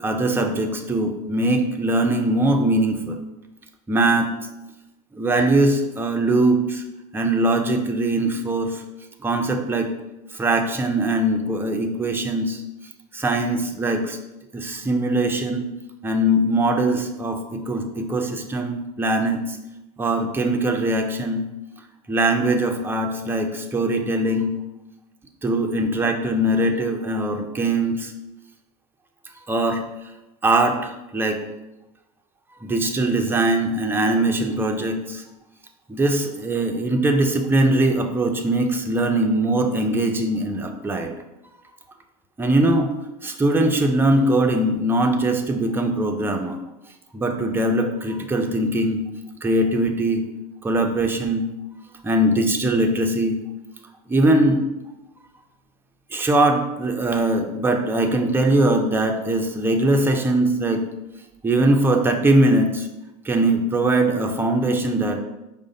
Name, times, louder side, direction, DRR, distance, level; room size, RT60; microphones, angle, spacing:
voice 1, 0.0-3.2 3.9-4.3 5.1-6.8 7.1-8.8 9.2-9.9 10.3-12.6 13.1-14.2 14.5-15.6 16.0-19.6 20.0-21.5 22.1-24.5 25.4-28.1 29.5-29.8 30.4-31.4 32.6-35.2 35.9-41.1 42.4-42.9 43.2-46.6 47.1-49.0 49.4-50.3 50.6-51.5 52.0-53.4 54.1-54.6 56.1-60.9 61.4-62.9 63.2-65.2, right 1 dB, 10° right, 3 dB, 0.5 m, -21 dB
5.0 x 2.1 x 3.7 m, 0.94 s
hypercardioid pair, 90°, 20 cm